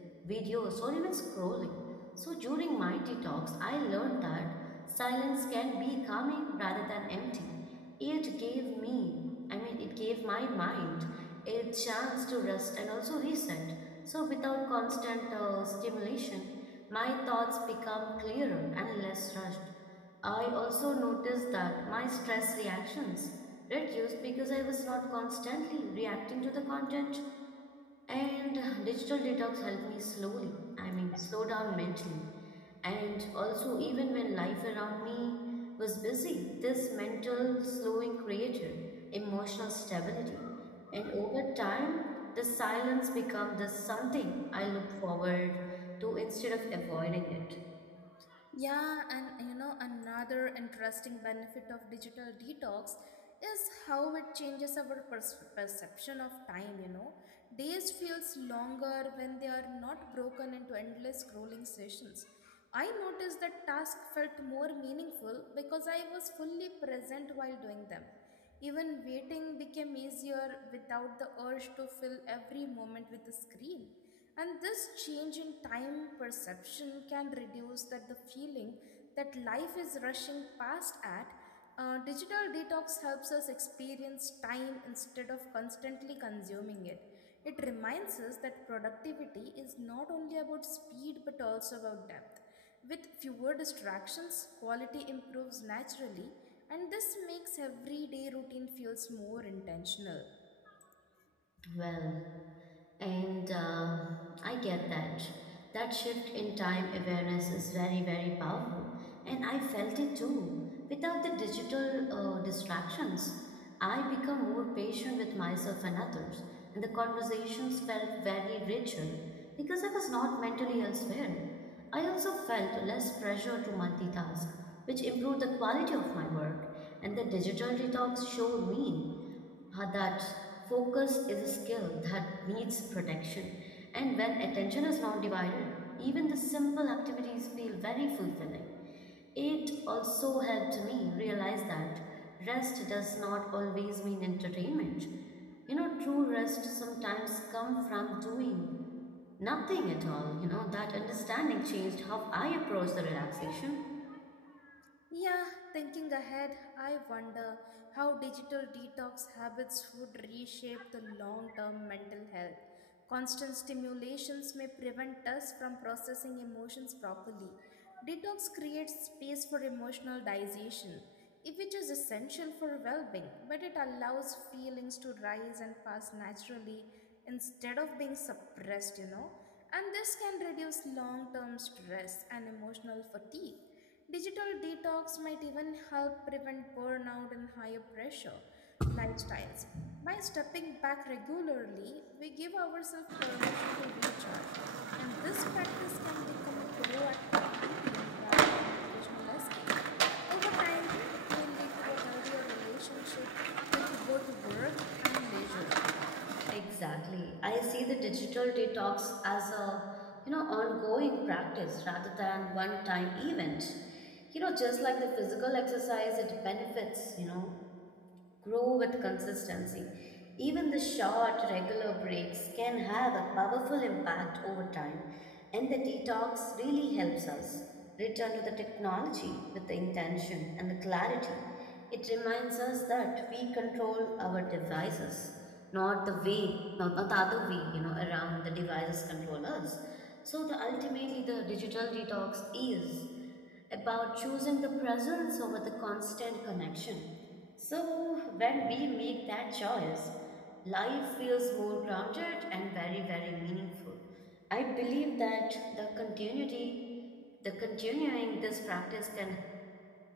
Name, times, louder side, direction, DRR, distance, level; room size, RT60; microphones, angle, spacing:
voice 1, 0.2-1.9 2.2-4.6 5.0-7.6 8.0-13.7 14.1-16.6 16.9-19.7 20.2-23.3 23.7-27.2 28.1-32.3 32.8-35.4 35.8-38.8 39.1-40.5 40.9-47.6 48.3-48.4 101.6-102.2 103.0-113.4 113.8-116.4 116.7-119.2 119.6-121.5 121.9-124.5 124.9-129.1 129.7-130.4 130.7-142.0 142.4-145.1 145.7-148.8 149.4-154.2 154.5-154.8 160.7-160.8 167.9-168.0 188.8-189.0 189.7-189.9 206.5-217.6 218.4-227.6 228.0-235.3 235.7-243.0 243.7-247.1 247.6-250.1 250.6-254.0 254.5-256.8 257.4-259.4, equal, 5° left, 1 dB, 0.9 m, -36 dB
voice 2, 40.4-41.2 44.6-44.8 48.5-68.1 68.6-73.9 74.4-81.3 81.8-92.2 92.5-96.3 96.7-100.3 155.1-162.6 163.1-171.0 171.4-176.9 177.3-179.3 179.7-183.5 184.1-189.5 190.0-194.5 195.0-199.7 200.3-205.8, left 6 dB, 45° left, 10 dB, 0.3 m, -41 dB
sound 1, 193.1-206.6, right 6 dB, 60° right, 0.4 m, -36 dB
14.5 x 4.9 x 9.2 m, 2.7 s
head